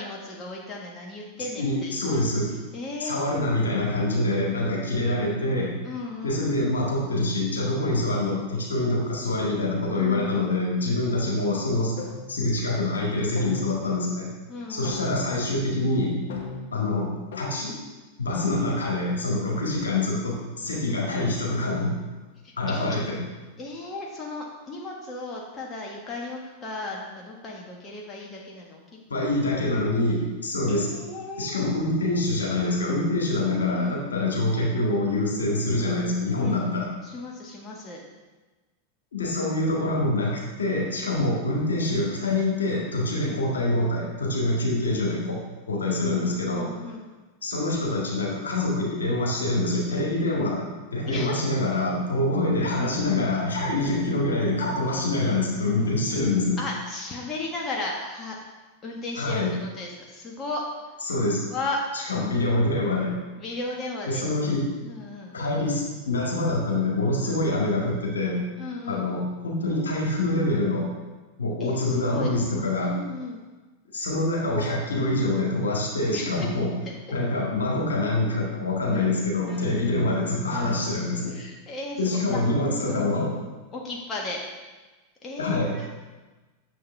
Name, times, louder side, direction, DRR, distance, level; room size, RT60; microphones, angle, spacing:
voice 1, 0.0-2.3 2.7-3.2 5.8-6.5 9.9-10.5 14.5-15.2 18.4-18.6 22.4-23.0 23.6-29.6 30.7-31.6 33.5-34.1 36.4-36.7 37.0-38.0 43.2-43.4 46.0-47.1 51.1-51.4 53.1-53.3 53.7-54.2 56.6-58.4 58.8-60.7 61.5-61.9 63.4-64.3 64.8-65.4 67.2-67.4 68.6-69.1 71.6-72.3 72.8-73.4 76.1-76.5 76.8-77.2 78.9-79.2 79.5-79.7 80.5-80.8 81.3-82.4 82.8-83.3 83.7-84.4 85.2-85.9, left 2 dB, 25° left, -2 dB, 1.5 m, -36 dB
voice 2, 1.6-2.5 3.0-5.8 6.2-11.9 12.3-14.3 14.7-16.2 16.7-17.8 18.2-22.0 22.6-23.2 29.1-30.9 31.4-36.9 39.1-45.4 45.7-46.7 47.4-56.6 59.2-59.5 61.1-61.4 61.9-63.2 64.1-64.7 65.3-68.5 68.9-70.9 71.4-73.0 73.9-76.7 77.1-81.4 82.0-83.3 85.4-85.7, left 2 dB, 70° left, -2 dB, 1.9 m, -25 dB
Bashes and clangs various, 12.0-12.3 13.4-14.0 14.8-15.4 16.3-16.8 17.3-17.6, left 4 dB, 55° left, 1.8 m, -36 dB
9.3 x 7.1 x 3.4 m, 1.2 s
figure-of-eight pair, 90°, 0 cm